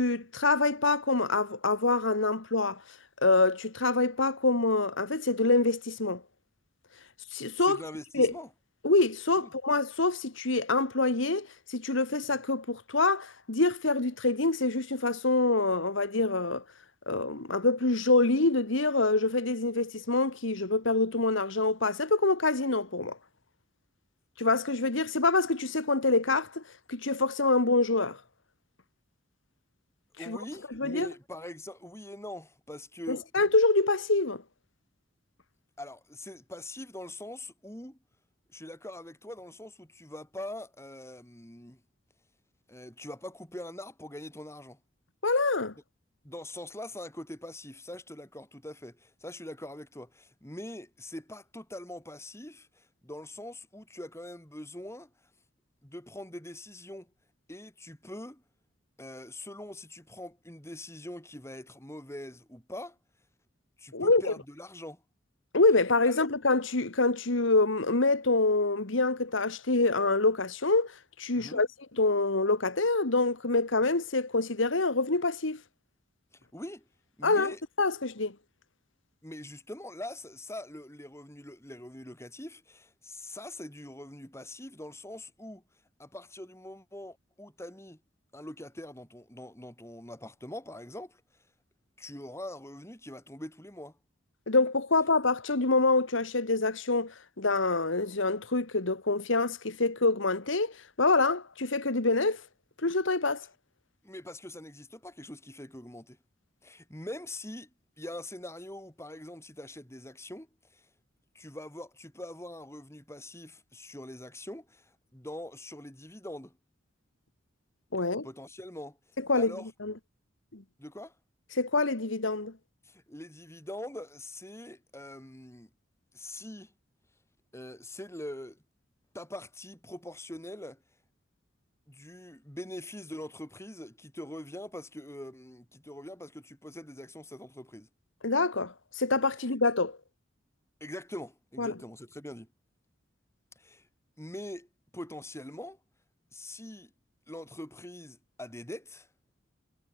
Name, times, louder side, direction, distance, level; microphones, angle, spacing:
voice 1, 0.0-2.8 3.2-6.2 7.3-7.8 8.1-8.3 8.8-16.6 17.1-23.2 24.4-26.6 26.9-28.2 30.3-30.4 30.7-31.1 33.1-34.4 45.2-45.7 63.9-64.3 65.5-70.9 71.2-71.7 71.9-75.6 77.2-78.3 94.5-102.4 102.8-103.4 117.9-118.3 119.2-119.5 119.8-119.9 120.5-120.6 121.5-122.5 138.2-140.0 141.6-141.8, left 3 dB, 75° left, 1.8 m, -26 dB
voice 2, 7.6-8.5 9.4-9.5 30.2-33.3 35.8-38.0 38.5-41.8 42.7-44.8 46.2-55.1 55.8-57.1 57.5-58.4 59.0-63.0 63.8-65.0 66.1-66.3 71.3-71.6 76.3-76.8 77.2-77.6 79.2-85.6 86.0-88.0 88.3-91.2 92.0-94.0 104.0-106.2 106.6-107.7 108.0-110.5 110.7-110.8 111.3-116.6 118.0-119.0 119.3-119.7 120.8-121.1 122.8-125.7 126.1-126.7 127.5-128.6 129.1-130.8 131.9-137.9 139.4-139.5 140.8-142.5 143.6-143.9 144.2-144.7 144.9-145.8 146.3-146.9 147.3-149.1, left 1 dB, 15° left, 6.1 m, -43 dB
head